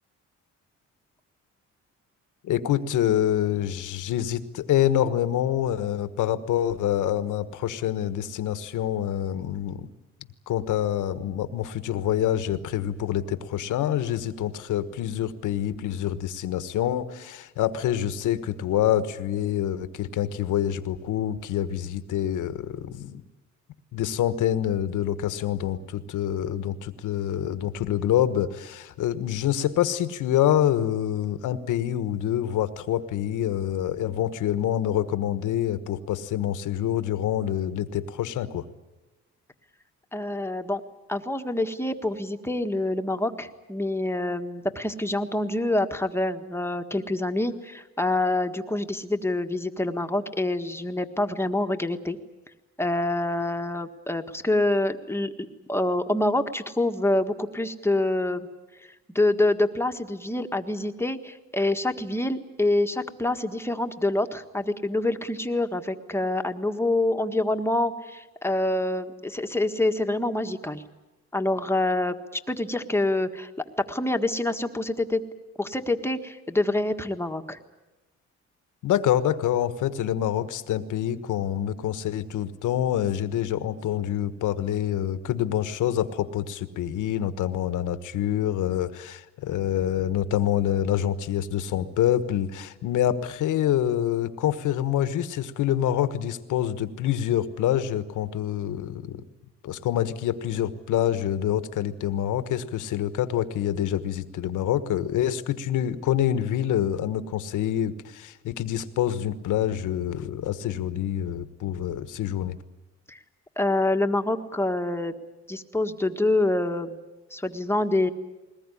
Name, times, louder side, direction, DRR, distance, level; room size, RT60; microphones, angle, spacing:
voice 1, 2.4-9.9 10.5-23.2 23.9-38.6 78.8-99.2 99.6-112.5, left 11 dB, 80° left, 12 dB, 1.4 m, -26 dB
voice 2, 40.1-40.8 41.1-52.2 52.8-55.3 55.7-58.5 59.1-70.8 71.3-73.5 73.9-75.2 75.6-77.6 113.1-113.2 113.6-115.1 115.5-117.0 117.3-118.1, left 2 dB, 10° left, 6 dB, 1.6 m, -26 dB
21.5 x 19.5 x 10.0 m, 1.1 s
cardioid pair, 90°, 30 cm